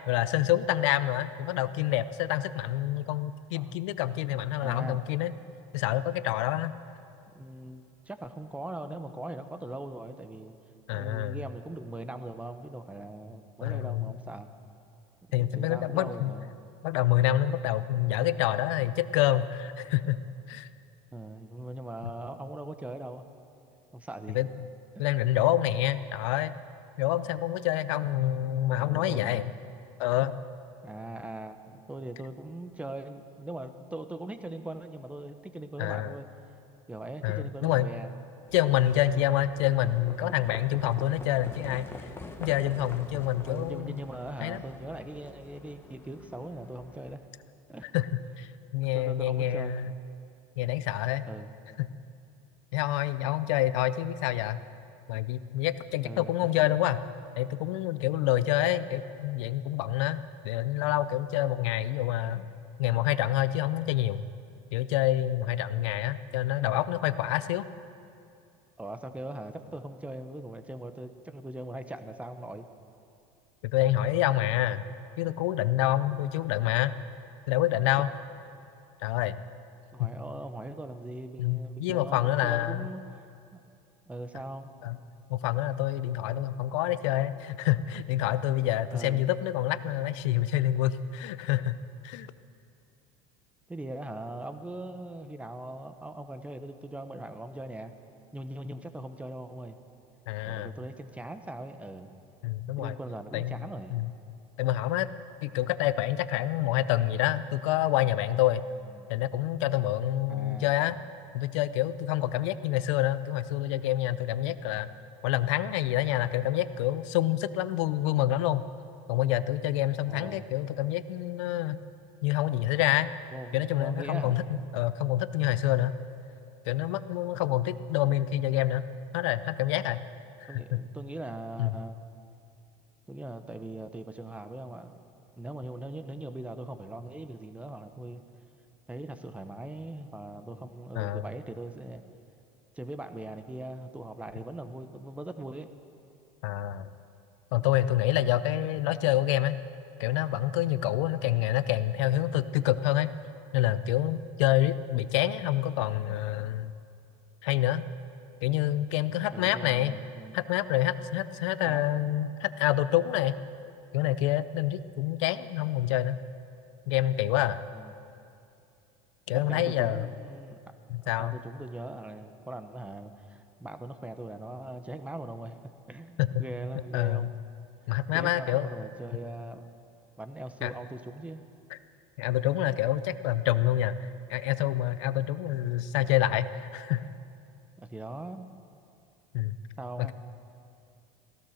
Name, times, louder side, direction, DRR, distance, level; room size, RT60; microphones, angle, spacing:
voice 1, 0.1-5.3 5.7-6.7 10.9-11.4 13.6-14.1 15.3-16.3 16.8-20.2 20.5-20.7 24.3-24.5 25.0-26.5 27.0-29.5 30.0-30.3 35.8-36.1 37.2-37.9 38.5-41.9 42.4-44.0 44.4-44.6 47.9-48.1 48.4-49.9 50.6-51.3 51.8-51.9 52.7-54.6 55.1-57.0 57.4-62.5 62.8-64.2 64.7-67.7 73.6-74.9 75.2-76.9 77.5-78.1 79.0-79.4 80.0-80.1 81.4-82.9 84.8-85.0 85.3-91.8 92.0-92.3 100.3-100.7 102.4-102.9 103.3-103.6 103.9-104.1 104.6-105.1 105.4-108.6 109.1-111.0 111.3-114.9 115.2-118.6 119.1-121.8 122.2-123.1 123.5-124.4 124.7-126.0 126.7-128.8 129.1-130.0 130.4-130.8 131.6-131.7 140.9-141.3 146.4-146.9 147.5-149.6 150.0-153.1 153.5-156.7 157.4-157.9 158.4-160.0 160.3-163.3 163.9-166.2 166.9-167.6 169.3-170.1 170.9-171.4 176.2-176.4 176.9-177.3 177.9-178.7 180.6-180.7 181.7-181.8 182.2-183.9 184.3-187.0 189.3-189.6 190.0-190.1, left 14 dB, 80° left, 15 dB, 0.6 m, -27 dB
voice 2, 4.6-5.0 7.3-10.5 10.9-14.5 15.3-16.6 21.1-23.2 23.9-24.4 25.0-25.1 28.8-29.4 30.8-36.2 36.9-38.1 43.4-47.2 47.7-47.8 48.9-49.8 51.3-51.5 56.0-56.3 68.8-72.6 79.9-83.0 83.5-83.6 84.1-84.7 88.9-89.3 93.7-97.9 98.3-99.8 100.4-102.1 102.8-104.0 108.9-109.1 110.3-110.7 120.1-120.5 123.3-124.4 130.5-132.0 133.1-134.9 135.4-138.2 138.9-142.0 142.7-145.7 159.3-160.4 161.6-161.8 167.7-167.9 169.3-170.6 171.1-175.6 175.9-177.3 178.1-179.7 180.2-181.4 187.8-188.5 189.8-190.1, right 1 dB, 10° right, 9 dB, 1.0 m, -40 dB
Livestock farm animals working animals, 38.5-47.1, left 3 dB, 15° left, 1.3 m, -46 dB
15.5 x 13.0 x 6.5 m, 2.6 s
supercardioid pair, 105°, 16 cm